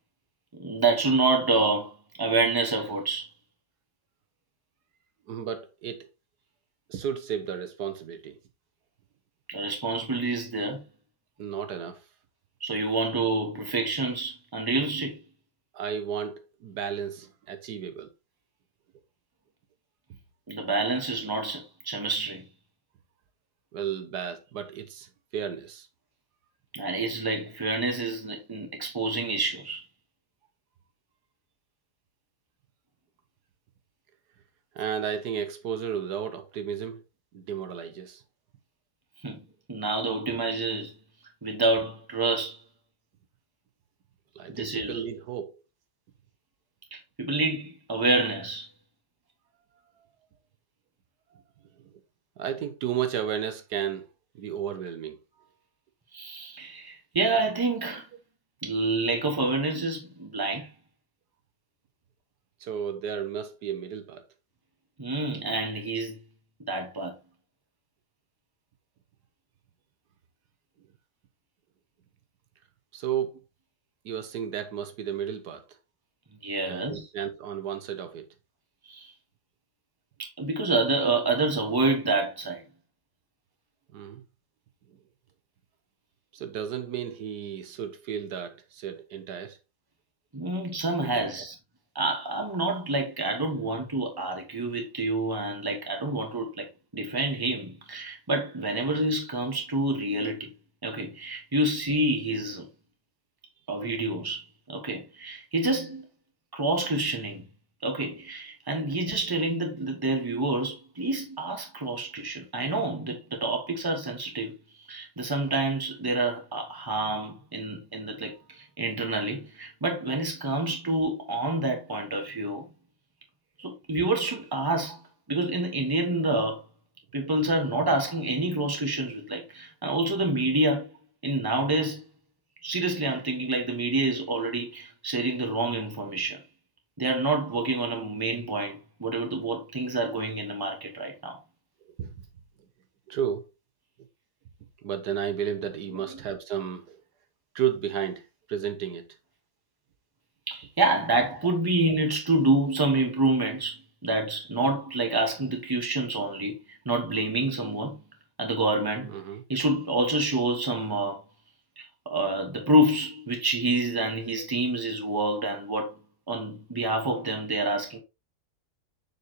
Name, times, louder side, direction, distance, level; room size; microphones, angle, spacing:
voice 1, 0.5-3.3 9.5-10.8 12.6-15.2 20.5-22.5 26.7-29.8 39.2-40.9 41.4-42.6 44.5-45.0 46.9-48.7 56.1-58.1 58.6-60.7 65.0-66.2 66.6-67.2 76.4-77.1 78.9-79.1 80.2-82.6 90.3-91.5 91.9-100.5 100.8-102.7 103.7-106.1 106.5-107.4 107.8-114.5 114.9-122.7 123.6-125.0 125.3-126.6 127.1-130.9 131.2-132.0 132.6-136.4 137.0-141.4 150.5-158.0 158.4-159.2 159.5-161.2 161.8-166.0 166.3-168.0, right 2 dB, 15° right, 1.3 m, -28 dB
voice 2, 5.3-6.1 6.9-8.4 11.4-12.0 15.7-18.1 23.7-25.9 34.7-37.0 37.3-38.2 44.3-45.6 51.8-51.9 52.4-54.0 54.3-55.2 62.6-64.2 72.9-73.4 74.0-75.6 76.7-78.3 83.9-84.2 86.3-89.6 91.1-91.3 141.8-142.1 143.1-143.5 144.8-147.0 147.5-149.2 159.1-159.4 164.4-164.5, right 9 dB, 80° right, 1.4 m, -33 dB
6.9 x 4.9 x 3.0 m
omnidirectional pair, 1.7 m